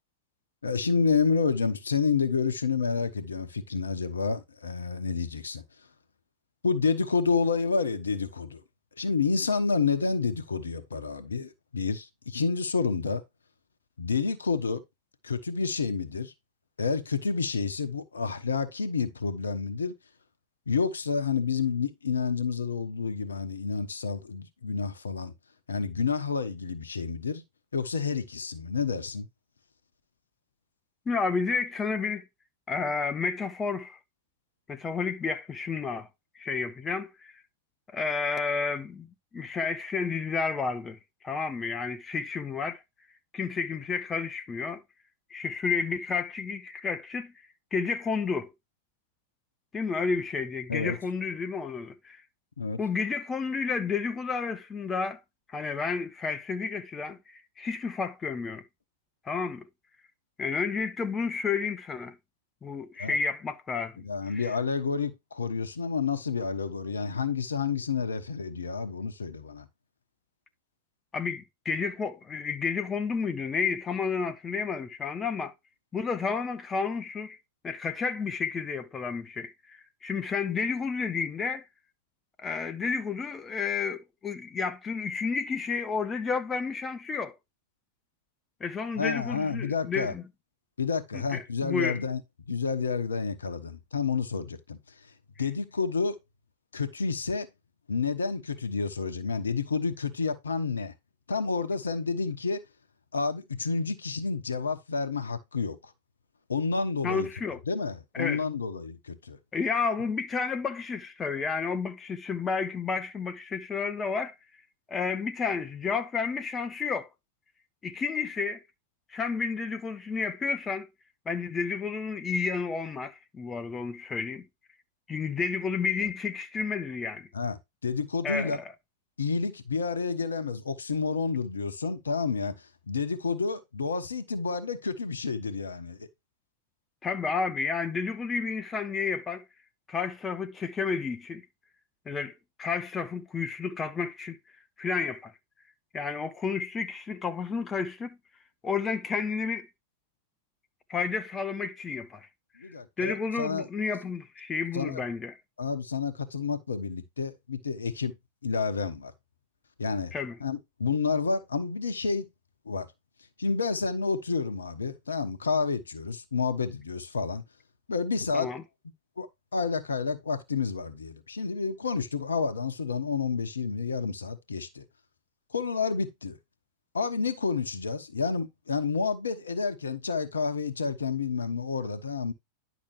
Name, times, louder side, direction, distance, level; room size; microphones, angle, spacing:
voice 1, 0.6-5.6 6.6-8.6 9.0-13.2 14.0-14.8 15.2-16.3 16.8-19.9 20.7-25.3 25.7-27.4 27.7-29.3 50.7-51.0 52.6-52.8 63.0-63.2 64.0-69.7 89.0-90.1 90.8-92.2 92.5-94.8 95.4-96.2 96.7-97.5 97.9-100.9 101.3-102.6 103.1-105.9 106.5-107.3 107.7-109.4 127.3-128.6 129.2-136.1 152.6-153.7 154.7-155.0 155.6-158.1 158.4-159.1 159.8-160.1 160.4-162.3 162.6-162.9 163.4-167.4 167.9-168.5 169.2-169.3 169.5-174.8 175.5-176.4 176.9-182.3, left 5 dB, 70° left, 1.0 m, -29 dB
voice 2, 31.1-32.2 32.7-34.0 34.7-36.1 36.3-37.4 37.9-39.1 39.3-41.0 41.2-42.8 43.3-44.8 45.3-47.3 47.7-48.5 49.7-52.2 52.8-55.2 55.5-58.6 59.2-59.7 60.4-62.2 62.6-64.5 71.1-75.5 75.9-77.4 77.6-81.7 82.4-87.4 88.6-90.2 91.1-92.0 107.0-107.6 108.1-108.4 109.5-114.3 114.9-117.1 117.8-118.6 119.1-120.9 121.3-124.5 125.1-127.3 128.2-128.6 137.0-139.4 139.9-141.4 142.1-144.4 144.8-145.3 145.9-148.2 148.6-149.7 150.9-152.3 152.6-152.7 153.0-155.3 160.1-160.4 168.3-168.6, left 5 dB, 20° left, 0.8 m, -31 dB
10.5 x 6.0 x 3.1 m
figure-of-eight pair, 90°, 0 cm